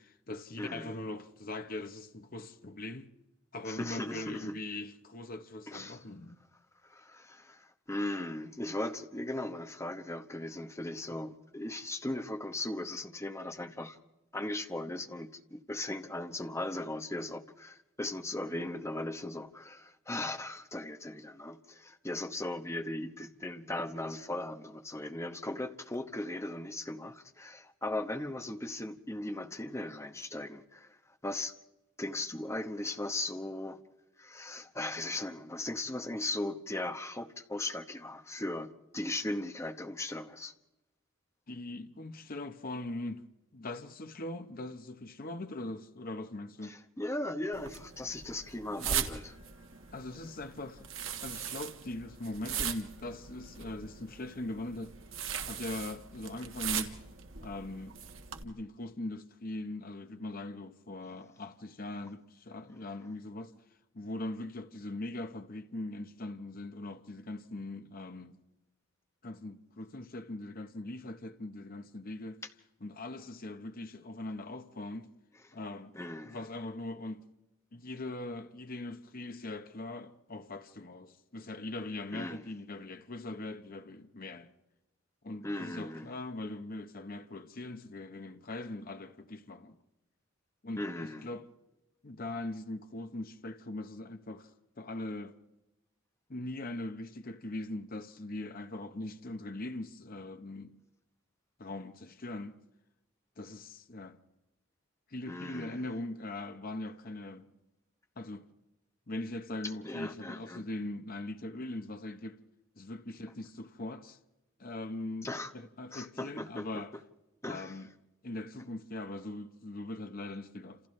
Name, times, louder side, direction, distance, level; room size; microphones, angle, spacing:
voice 1, 0.0-3.1 3.5-6.4 41.5-43.2 43.5-46.7 48.8-48.9 49.9-50.9 51.2-54.9 55.4-56.9 57.4-57.9 58.4-63.5 63.9-68.4 69.2-72.4 72.8-75.1 75.5-75.9 76.2-77.2 77.7-84.5 85.2-89.8 90.6-91.5 92.0-94.5 94.8-95.4 96.3-100.8 101.6-102.5 103.4-104.2 105.1-107.4 108.2-108.4 109.1-112.4 112.8-114.2 114.6-116.9 117.4-117.9 118.2-120.8, left 2 dB, 45° left, 1.0 m, -41 dB
voice 2, 0.6-0.9 3.7-4.5 5.7-6.0 6.8-14.0 14.3-31.5 32.0-33.8 34.2-40.5 46.6-49.4 75.9-76.4 82.1-82.4 85.4-86.1 90.8-91.2 105.3-105.8 109.8-110.7 115.2-115.5 115.9-116.7 117.4-117.8, left 1 dB, 15° left, 1.0 m, -38 dB
sound 1, 47.5-58.4, right 8 dB, 75° right, 1.6 m, -40 dB
30.0 x 27.5 x 3.3 m
head